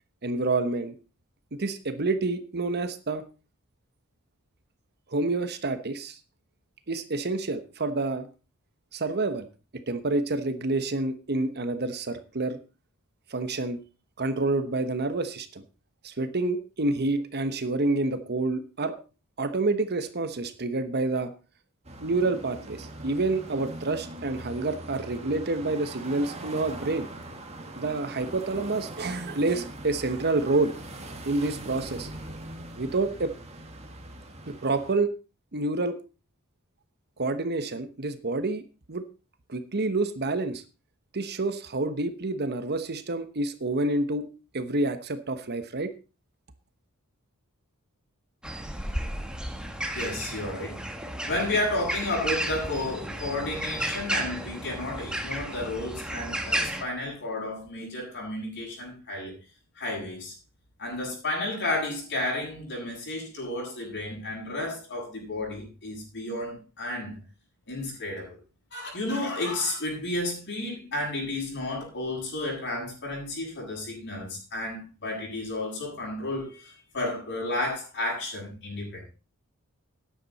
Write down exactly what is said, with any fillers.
environment. This ability, known as the homeostatics, is essential for the survival. A temperature regulation in another circular function controlled by the nervous system. Sweating in heat and shivering in the cold are automatic responses triggered by the neural pathways. Even our thirst and hunger are regulated by the signals in our brain. The hypothalamus plays a central role in this process. Without a, a proper neural coordination, this body would quickly lose balance. This shows how deeply the nervous system is woven into every aspect of life, right? Yes, you're right. When we are talking about the co- coordination, and we cannot ignore the roles and the spinal cord of major communication hi- highways. And the spinal cord is carrying the message towards the brain, and rest of the body is beyond and inscrutable. You know, it would be a speed, and it is not also a transparency for the signals, and but it is also control for relaxed action independent.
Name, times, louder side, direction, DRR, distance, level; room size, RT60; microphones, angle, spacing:
voice 1, 0.2-0.9 1.5-3.2 5.1-6.2 6.9-8.3 8.9-9.5 9.9-12.6 13.3-13.8 14.2-15.6 16.0-19.0 19.4-21.3 22.0-27.1 27.8-30.7 31.2-32.1 32.8-33.3 34.5-35.1 35.5-36.0 37.2-39.0 39.5-40.6 41.1-44.2 44.5-45.9, right 2 dB, 50° right, 11 dB, 1.1 m, -28 dB
sound 1, 21.8-34.9, right 1 dB, 30° right, 1.9 m, -42 dB
sound 2, 48.4-56.8, right 1 dB, 5° right, 1.6 m, -33 dB
voice 2, 49.9-50.8 51.2-59.3 59.7-60.3 60.8-67.2 67.7-68.4 68.7-79.0, left 2 dB, 55° left, -1 dB, 7.9 m, -32 dB
13.5 x 10.0 x 4.2 m, 0.32 s
head